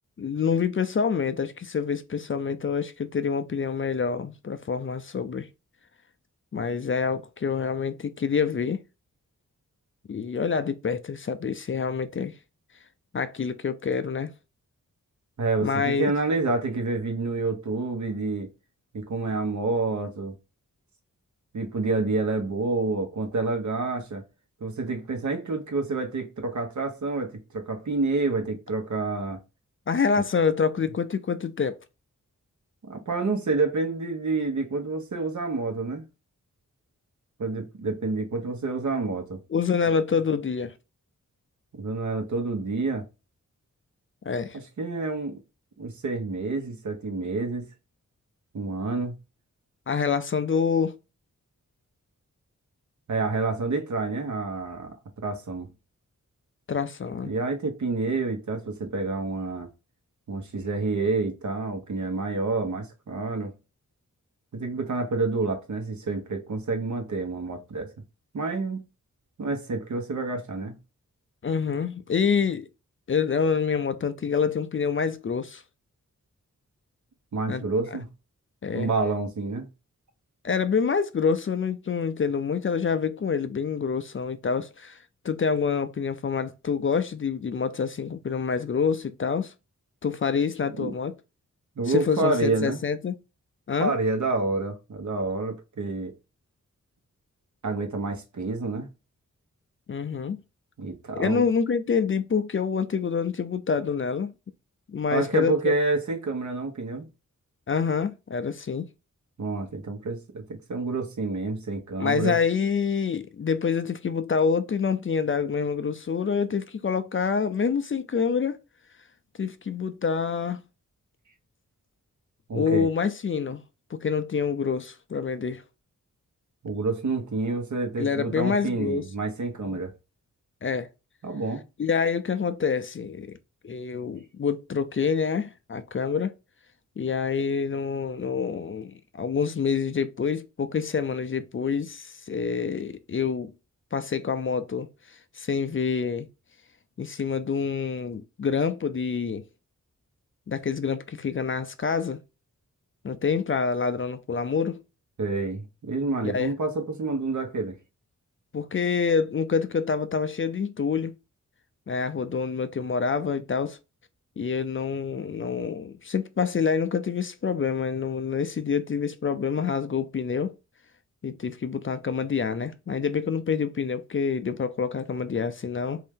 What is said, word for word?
Não vi pessoalmente, acho que se eu visse pessoalmente, eu acho que eu teria uma opinião melhor para formar sobre. Mas é algo que eu realmente queria ver e olhar de perto e saber se realmente é aquilo que eu quero, né? É, você tem que Mas analisar, tem que ver vídeo no YouTube de, de como é a moto, se pro dia a dia ela é boa, quanto ela gasta. Então você tem que pensar em tudo que você vai ter que trocar tração, vai ter que trocar pneu, vai ter que trocar. a relação eu troco de quanto em quanto tempo? Rapaz, não sei, depende de, de, de quanto você usa a moto, né? Pode depender de quanto você usa a moto. Usando ela todo dia. Usando ela todo dia, É. acho que é um, uns seis meses, sete meses, um ano. A relação do. É a relação de trás, né? A, a tração. Tração, né? E aí tem pneu e tal, se você pegar uma, uma X R E e tal, o pneu é maior, mais caro. Você tem que botar na pedra do lápis, né? Se seu emprego consegue manter uma moto dessa. Mas não é sempre que você vai gastar, né? Uhum. E eu, eu- a minha moto antiga ela tem um pneu mais grosso, Mais né? grosso, um É. balãozinho, né? Era bem mais grosso, eu não, não entendo muito, ela já veio com ele, bem grossão e tal. Tu tem alguma opinião formada? Tu gosta de, de motos assim com pneu mais grosso e tal? Tu faria isso na tua moto? Se Eu fosse um faria, né? cento e sessenta? Hã? Faria, é da hora. É da hora, porque aguenta mais peso, né? Uhum. E Eu não, tal. nunca entendi porque o antigo dono tinha botado nela, Eu mas acho que é quando eu porque troquei. é sem câmera, não, o pneu. Aham, era assim. Pronto, então precisa- tem que ser um grossinho mesmo, sem Mas câmera. aí depois eu tive que botar outro e não tinha da mesma grossura. Eu tive que colocar, mesmo sem câmera, tive que botar O quê? o mais fino, porque não tinha o grosso para vender. O grosso não tinha, você Ele teve que era bem botar um mais fininho, grosso. mas sem câmera. É. Tá bom. E aí o que acontece? Eu bot- troquei, né, a câmera. E aí, no, no- alguns meses depois, poucas semanas depois, eh, eu passei com a moto sem ver em cima de um grampo de daqueles grampos que fica nas casas, não tem para ladrão não pular muro. Sei. E, E Maria, como aí, passa por cima de um daquele? porque no canto que eu tava tava cheio de entulho, né? A rua de onde meu tio morava e tal. E eu não, não sempre passei lá e nunca tive esse problema. Mas no, nesse dia eu tive esse problema, rasgou o pneu. E tive que botar uma cama de ar, né? Ainda bem que eu não perdi o pneu, porque deu pra colocar a cama de ar, senão.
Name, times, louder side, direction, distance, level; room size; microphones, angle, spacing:
voice 1, 0.2-5.5 6.5-8.8 10.1-12.3 13.1-14.3 15.6-16.1 29.9-31.8 39.5-40.7 44.2-44.6 49.9-51.0 56.7-57.3 71.4-72.7 73.1-75.6 77.5-77.6 78.6-78.9 80.4-85.0 85.2-89.5 90.0-91.1 91.9-93.2 93.7-93.9 99.9-100.4 101.1-104.3 104.9-105.7 107.7-108.9 112.0-118.6 119.4-120.6 122.5-123.6 123.9-125.6 128.0-129.0 129.6-129.8 130.6-130.9 131.8-133.4 133.6-136.3 137.0-143.5 143.9-146.3 147.0-149.4 150.5-152.2 153.0-154.8 156.3-156.5 158.5-161.2 161.9-163.8 164.4-170.6 171.2-176.0, left 6 dB, 40° left, 0.4 m, -27 dB
voice 2, 15.4-18.5 18.9-20.3 21.5-24.2 24.6-29.4 32.8-36.0 37.4-39.4 41.7-43.0 44.5-45.4 45.8-47.7 48.5-49.2 53.1-55.7 57.3-59.7 60.3-63.5 64.5-67.9 68.3-68.8 69.4-70.8 77.3-78.1 78.7-79.7 90.8-90.9 91.8-92.8 93.8-96.1 97.6-98.9 100.8-101.4 105.1-107.1 109.4-112.4 122.5-122.9 126.6-129.9 131.2-131.6 155.2-157.8, right 3 dB, 60° right, 1.0 m, -28 dB
3.2 x 2.7 x 3.5 m
cardioid pair, 60°, 32 cm